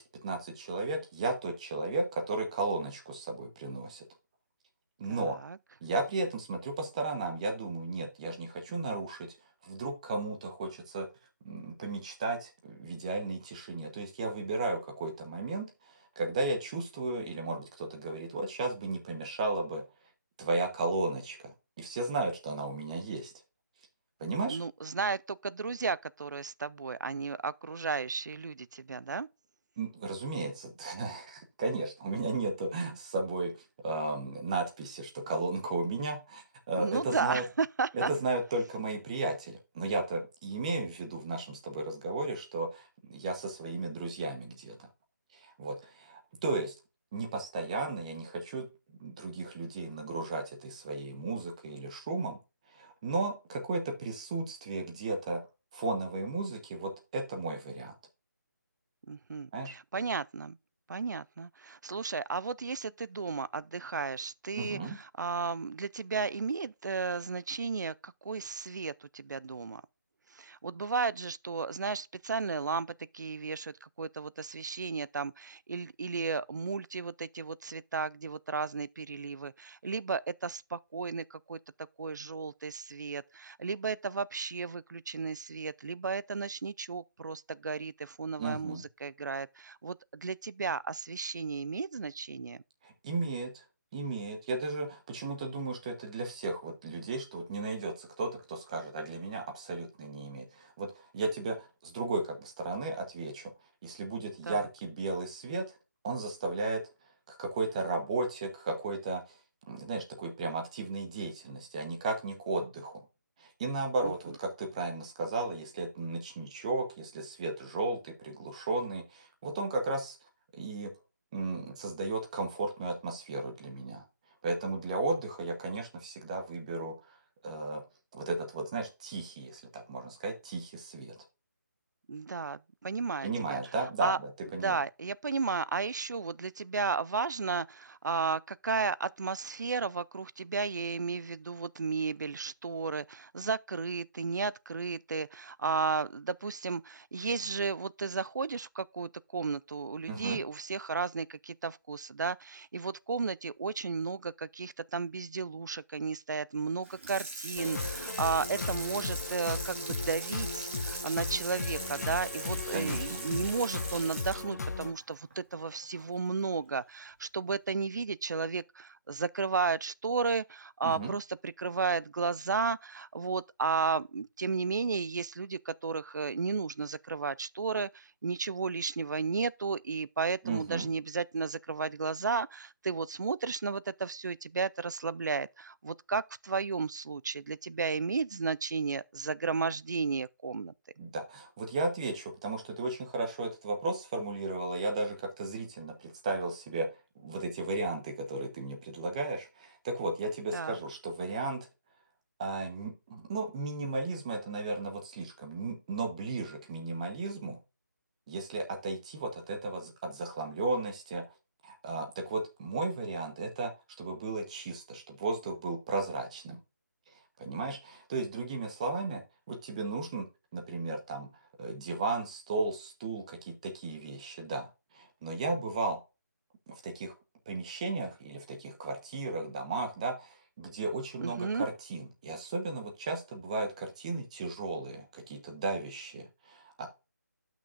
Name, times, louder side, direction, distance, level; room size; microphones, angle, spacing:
voice 1, 0.0-4.1 5.0-5.4 5.8-9.3 9.6-11.1 11.4-19.9 20.4-23.3 24.2-24.6 29.8-33.6 33.8-37.4 37.9-44.9 45.3-46.7 47.1-48.7 49.0-52.4 52.7-55.4 55.7-57.9 59.5-59.7 64.5-65.0 88.4-88.8 92.8-93.6 93.9-103.5 103.8-105.7 106.0-106.8 107.3-109.2 109.7-113.0 113.4-120.2 120.5-120.9 121.3-124.0 124.4-127.0 127.4-127.8 128.1-131.1 133.2-134.8 150.1-150.4 162.7-163.2 170.8-171.1 180.4-180.9 191.0-196.9 197.2-201.7 202.4-207.6 208.3-211.2 211.6-216.6 217.4-221.3 221.6-224.7 224.9-226.0 226.7-227.1 227.5-236.9, right 3 dB, 20° right, 1.2 m, -34 dB
voice 2, 5.1-5.6 24.5-29.3 32.8-33.0 36.7-38.1 59.1-60.6 60.9-69.8 70.3-81.6 82.0-92.6 104.5-104.7 114.0-114.1 132.1-133.6 134.0-134.2 134.6-190.7 200.5-200.8 231.2-231.7, right 5 dB, 70° right, 0.4 m, -33 dB
Water tap faucet / Sink (filling or washing), 156.8-166.0 166.4-166.5, right 3 dB, 40° right, 2.1 m, -41 dB
sound 1, 157.6-164.9, left 4 dB, 60° left, 1.0 m, -36 dB
12.0 x 6.0 x 2.6 m
figure-of-eight pair, 170°, 10 cm